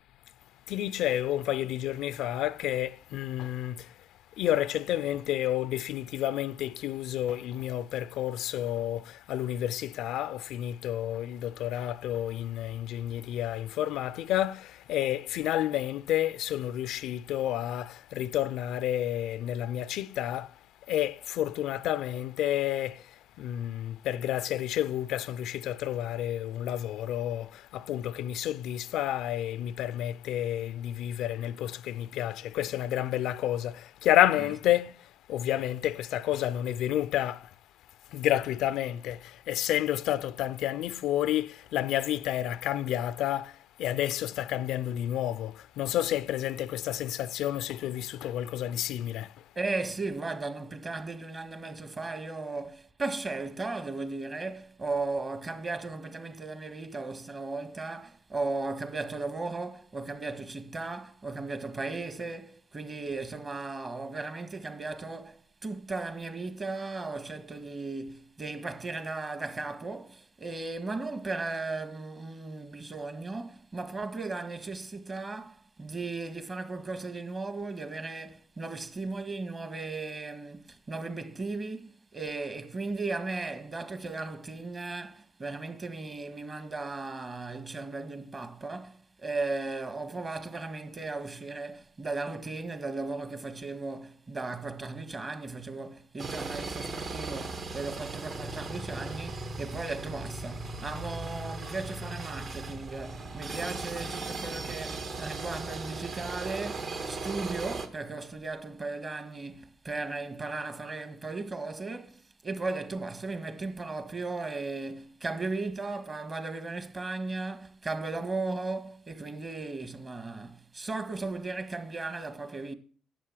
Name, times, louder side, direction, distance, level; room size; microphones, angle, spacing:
voice 1, 0.7-4.1 4.4-20.6 20.9-37.5 38.1-49.5, left 12 dB, 90° left, 0.4 m, -30 dB
voice 2, 49.5-122.7, right 3 dB, 35° right, 1.7 m, -36 dB
sound 1, 96.2-107.9, right 3 dB, 55° right, 1.9 m, -37 dB
11.0 x 7.4 x 7.4 m
cardioid pair, 90°, 0 cm